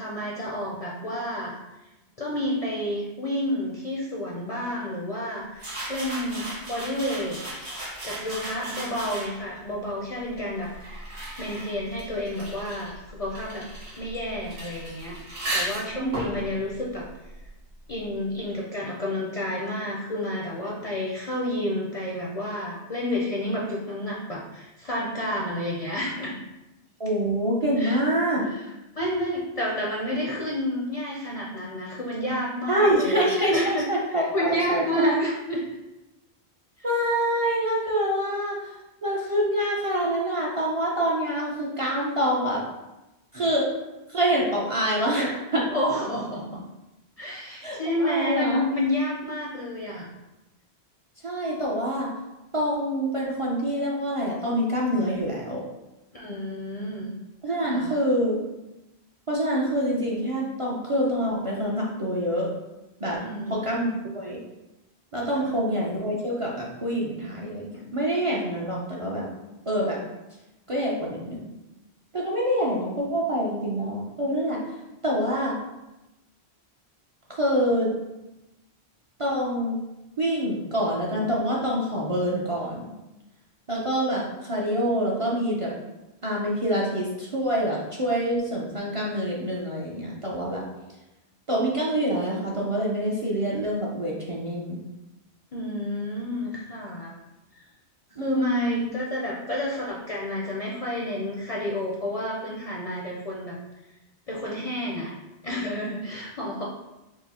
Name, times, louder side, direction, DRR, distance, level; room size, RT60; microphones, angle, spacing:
voice 1, 0.0-1.6 2.2-7.4 8.0-13.6 14.0-17.1 17.9-26.4 27.8-28.0 28.5-28.6 29.0-35.6 45.7-46.6 47.2-50.1 56.1-57.1 57.5-58.0 63.2-63.9 65.5-65.6 95.5-97.2 97.5-97.7 98.2-103.6 104.3-105.1 105.4-106.6, left 1 dB, 45° left, -3 dB, 0.5 m, -30 dB
sound 1, 5.6-9.6 10.3-17.8, right 1 dB, 75° right, 1.5 m, -36 dB
voice 2, 27.0-28.5 32.7-35.1 36.8-38.7 39.0-42.6 43.3-43.7 44.1-45.7 47.6-48.7 51.2-52.1 52.5-55.6 57.4-58.4 59.3-62.5 63.0-63.2 63.5-63.9 64.1-64.4 65.1-69.2 69.7-70.0 70.7-71.4 72.1-74.6 75.0-75.5 77.3-77.9 79.2-79.8 80.2-82.9 83.7-85.7 86.2-90.6 91.5-94.8 98.2-98.9, equal, 35° right, -4 dB, 0.6 m, -26 dB
4.7 x 2.0 x 4.1 m, 0.98 s
omnidirectional pair, 1.1 m